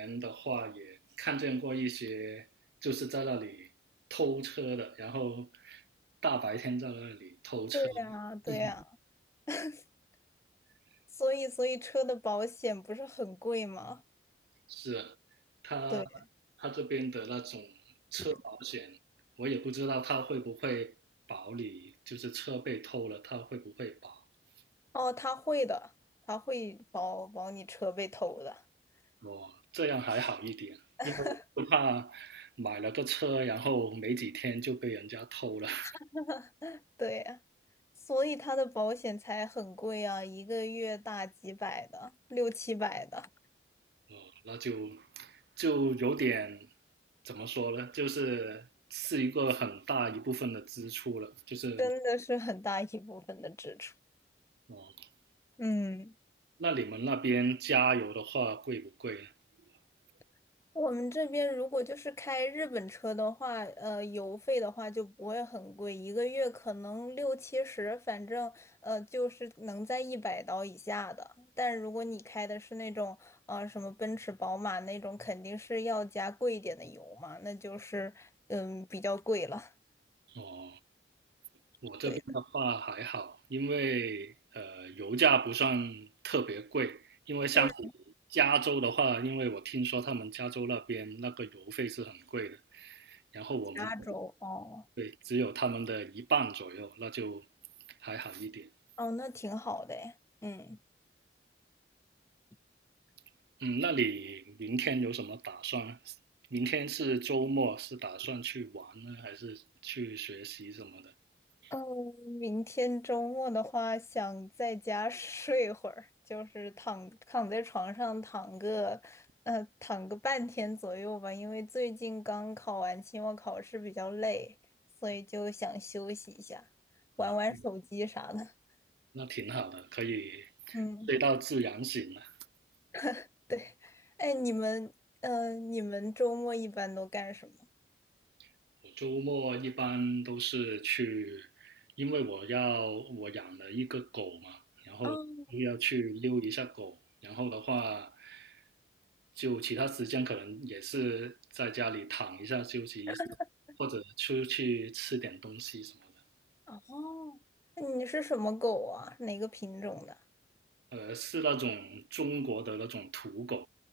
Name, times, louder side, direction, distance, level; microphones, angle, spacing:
voice 1, 0.0-2.5 2.8-3.7 4.1-5.8 6.2-7.8 8.5-8.7 14.7-15.1 15.6-16.0 16.6-17.7 18.1-19.0 19.4-20.9 21.3-24.2 29.2-36.0 44.1-46.7 47.2-51.8 54.7-55.1 56.6-59.3 80.3-80.8 81.8-87.9 88.3-94.1 95.0-97.4 98.0-98.7 103.6-106.1 106.5-111.1 111.6-111.7 129.1-130.8 131.1-132.3 138.8-145.2 145.5-147.0 147.2-148.5 149.4-153.2 153.8-156.0 160.9-163.7, right 4 dB, 65° right, 0.6 m, -34 dB
voice 2, 7.7-8.8 9.5-9.8 11.2-14.0 15.9-16.1 18.2-18.3 24.9-25.9 26.3-28.6 31.0-31.4 35.8-37.4 38.1-43.3 51.8-53.9 55.6-56.1 60.7-79.7 82.1-82.2 87.5-87.7 93.8-94.8 99.0-100.1 100.4-100.8 111.7-124.5 125.0-126.6 127.2-128.5 130.7-131.1 132.9-134.9 135.2-137.6 145.0-145.4 153.1-153.4 153.7-153.8 156.7-157.4 157.8-160.2, left 1 dB, 15° left, 0.6 m, -36 dB
head